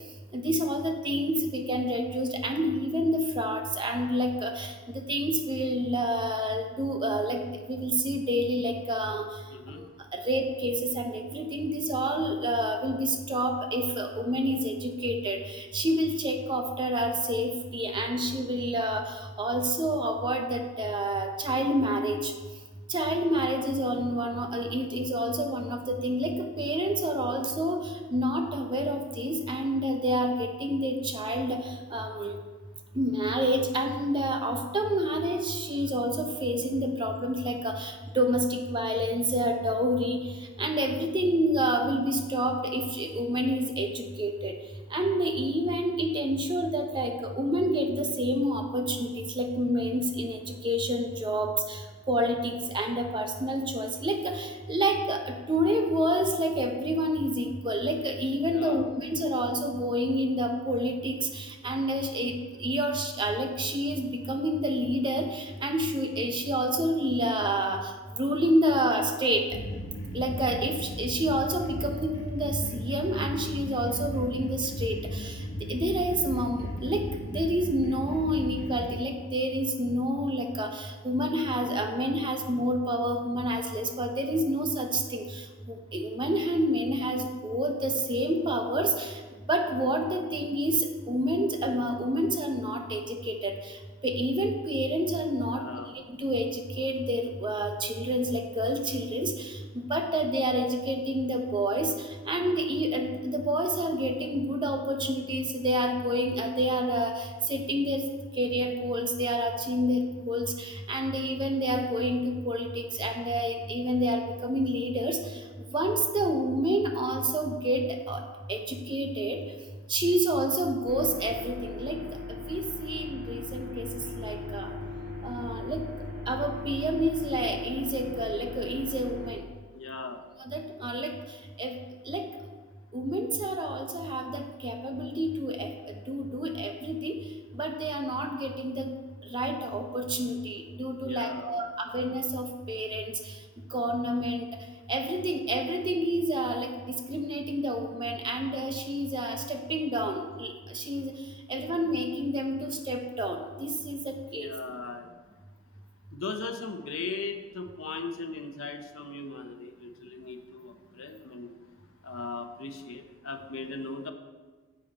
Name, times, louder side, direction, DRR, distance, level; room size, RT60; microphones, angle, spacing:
voice 1, 0.3-9.4 9.8-22.3 22.9-32.4 32.9-44.6 44.9-67.9 68.2-69.4 70.1-89.2 89.5-95.6 96.1-108.0 108.4-115.4 115.7-118.2 118.5-119.4 119.9-122.0 122.5-124.7 125.2-125.9 126.3-129.5 130.4-131.1 131.6-131.8 132.1-132.3 132.9-135.7 136.1-137.2 137.5-138.9 139.3-143.4 143.7-144.4 144.9-151.1 151.5-154.5, equal, 20° right, 5 dB, 0.8 m, -29 dB
voice 2, 9.5-9.8 58.4-58.9 95.4-96.0 129.7-130.2 141.0-141.6 154.3-155.1 156.1-161.5 162.0-164.1, left 3 dB, 70° left, 7 dB, 0.8 m, -38 dB
sound 1, 69.5-78.9, left 1 dB, 55° left, 1.7 m, -37 dB
sound 2, 120.9-129.3, left 3 dB, 45° right, 1.3 m, -39 dB
10.5 x 7.6 x 4.2 m, 1.3 s
head